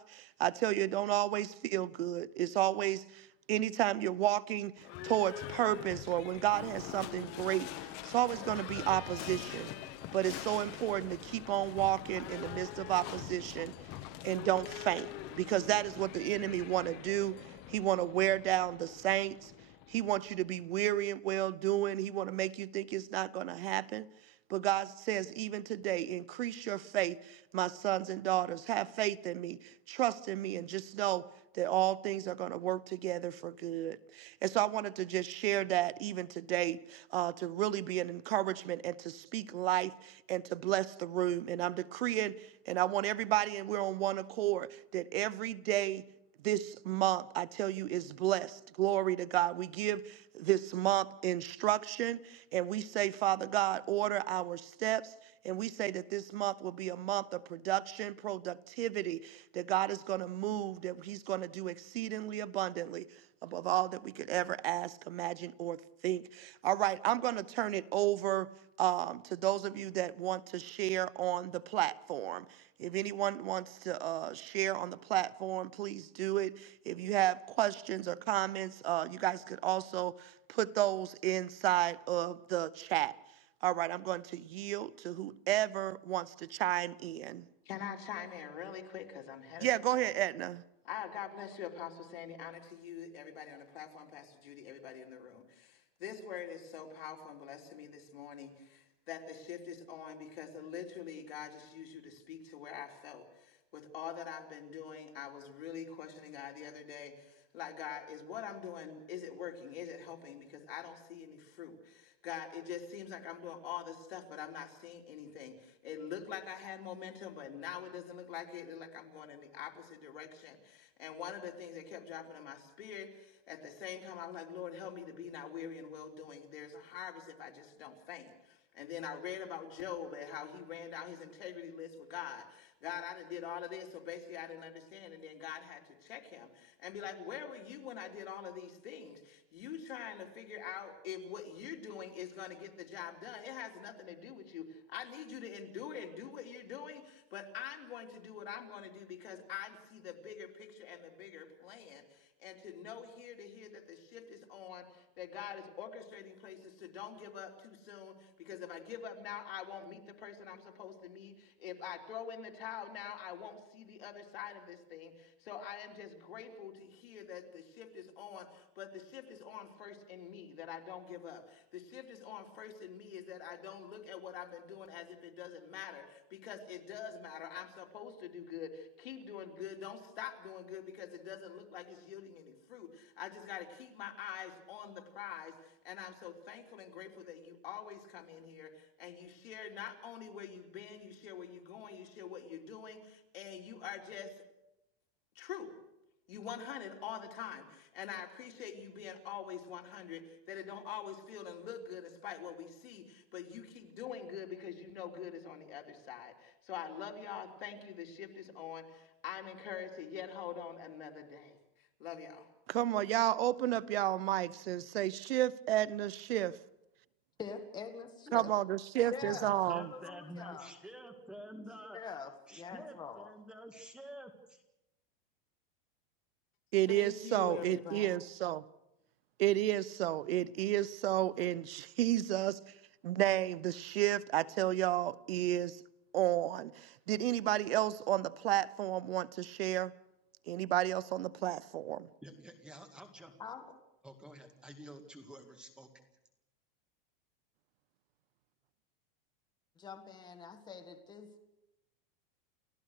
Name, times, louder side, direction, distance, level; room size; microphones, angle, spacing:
voice 1, 0.0-7.7 8.0-9.7 10.1-13.7 14.2-15.1 15.4-17.4 17.7-19.5 19.9-24.1 24.5-31.2 31.5-46.0 46.4-55.1 55.4-63.1 63.4-68.5 68.8-72.5 72.8-83.2 83.6-87.4 89.6-90.6 212.7-216.6 218.3-219.9 226.7-228.6 229.4-232.6 233.0-235.8 236.1-239.9 240.5-242.1, right 14 dB, 85° right, 0.8 m, -32 dB
Livestock farm animals working animals / Bell, 4.8-20.7, left 13 dB, 35° left, 1.3 m, -44 dB
voice 2, 87.7-90.0 90.8-194.4 195.4-195.7 196.3-212.5 226.9-228.2, left 8 dB, 80° left, 3.6 m, -45 dB
voice 3, 217.4-218.5 219.0-220.7 221.9-222.3 222.6-223.3 243.4-243.6 249.8-251.3, left 6 dB, 15° left, 1.8 m, -45 dB
voice 4, 219.2-222.0 222.5-224.6 242.2-243.3 244.0-245.9, right 1 dB, 5° right, 2.0 m, -50 dB
29.5 x 15.0 x 6.6 m
supercardioid pair, 160°, 29 cm